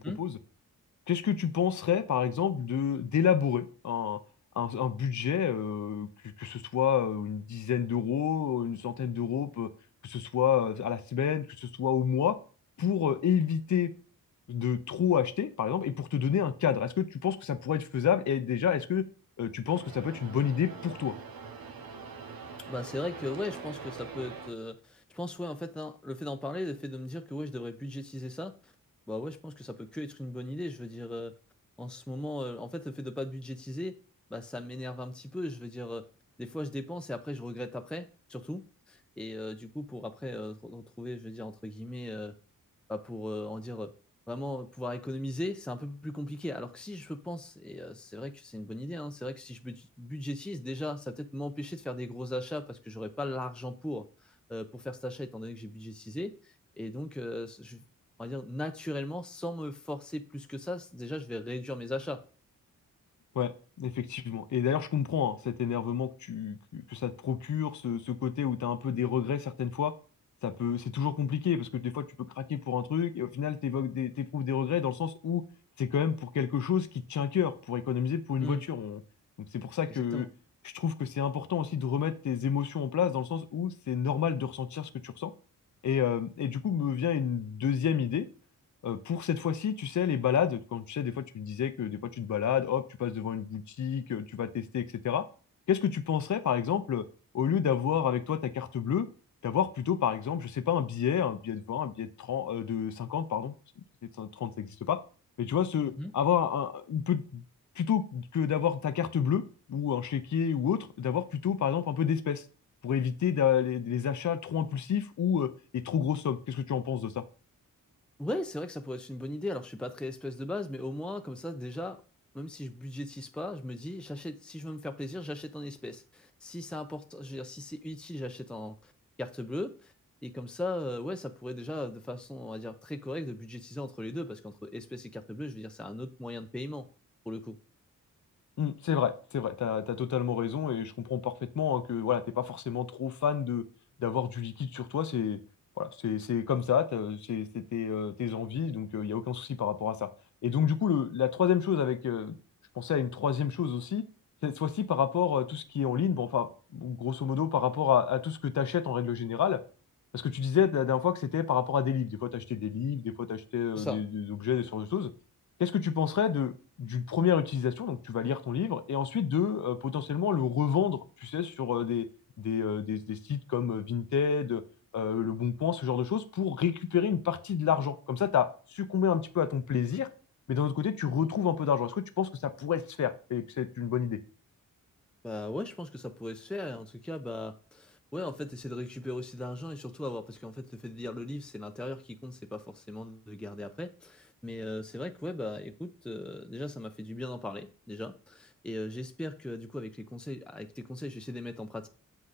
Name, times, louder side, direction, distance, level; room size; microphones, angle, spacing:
voice 1, 1.1-4.2 4.6-9.7 10.0-12.4 12.8-13.9 14.5-19.0 19.4-21.1 63.3-63.5 63.8-69.9 70.4-72.1 72.4-75.4 75.8-79.0 79.5-80.3 80.7-85.3 85.8-88.3 88.8-95.3 95.7-97.0 97.3-99.1 99.4-103.5 104.2-105.0 105.4-107.4 107.8-109.4 109.7-112.4 112.8-117.2 138.6-143.6 144.0-145.4 145.8-150.1 150.4-152.4 152.8-154.1 154.4-159.6 160.1-165.1 165.6-166.5 166.8-172.1 172.4-174.6 174.9-180.1 180.5-184.2, left 8 dB, 55° left, 0.7 m, -29 dB
sound 1, 19.6-24.5, right 5 dB, 85° right, 1.0 m, -43 dB
voice 2, 22.7-28.7 29.1-31.4 31.8-34.0 34.3-36.1 36.4-42.4 42.9-43.9 44.3-57.8 58.2-62.2 78.4-78.6 79.9-80.3 106.0-106.1 118.2-122.0 122.3-128.9 129.2-129.9 130.2-136.9 137.3-137.6 163.7-164.0 181.2-181.3 185.2-201.9, left 1 dB, 5° left, 0.7 m, -38 dB
7.8 x 4.9 x 4.1 m
cardioid pair, 75°, 34 cm